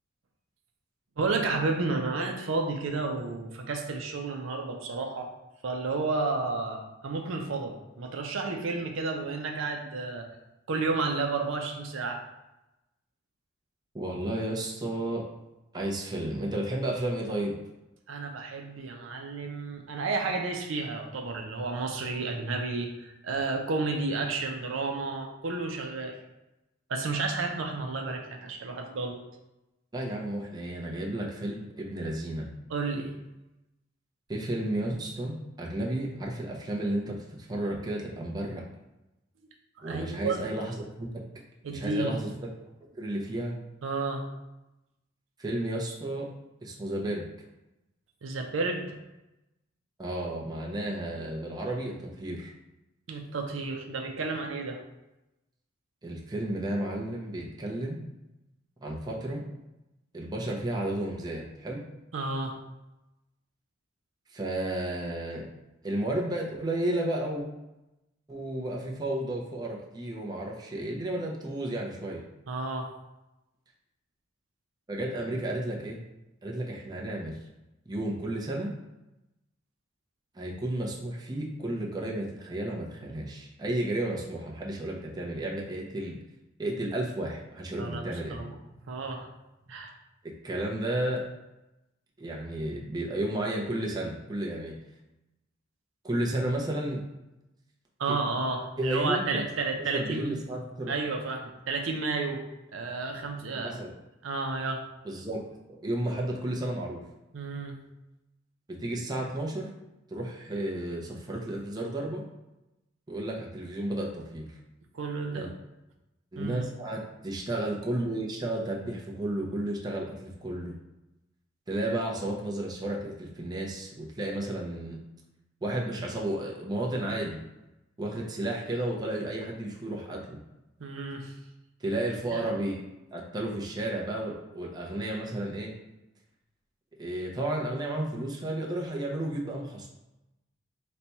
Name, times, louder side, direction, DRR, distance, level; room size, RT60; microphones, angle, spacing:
voice 1, 1.2-5.3 5.6-10.3 10.7-12.2 18.1-26.2 26.9-29.2 32.7-33.1 39.8-40.5 41.6-42.2 43.8-44.2 48.2-49.0 53.1-54.8 62.1-62.6 72.5-72.9 87.8-88.6 88.9-89.3 89.7-89.9 98.0-100.3 100.9-102.4 102.7-103.8 104.2-104.8 107.3-107.7 114.9-115.5 116.4-116.7 130.8-131.4 132.3-132.5, right 3 dB, 80° right, 3 dB, 0.5 m, -31 dB
voice 2, 13.9-15.2 15.7-17.5 29.9-32.5 34.3-38.6 39.8-41.1 41.7-42.3 42.9-43.5 45.4-46.3 46.6-47.3 50.0-52.5 56.0-58.0 58.8-59.4 60.1-61.8 64.3-65.4 65.8-67.4 68.3-72.2 74.9-76.0 76.4-77.3 77.9-78.7 80.3-86.2 86.6-88.4 90.2-91.2 92.2-94.7 96.0-97.0 98.1-98.2 98.8-99.4 99.9-100.9 103.6-103.9 105.0-105.4 105.8-107.0 108.7-109.7 110.1-112.2 113.1-114.5 115.3-115.5 116.3-120.7 121.7-125.0 125.6-127.4 128.0-130.4 131.8-132.8 133.1-135.7 137.0-139.9, right 1 dB, 20° right, -2 dB, 0.6 m, -32 dB
4.2 x 2.3 x 4.1 m, 0.94 s
head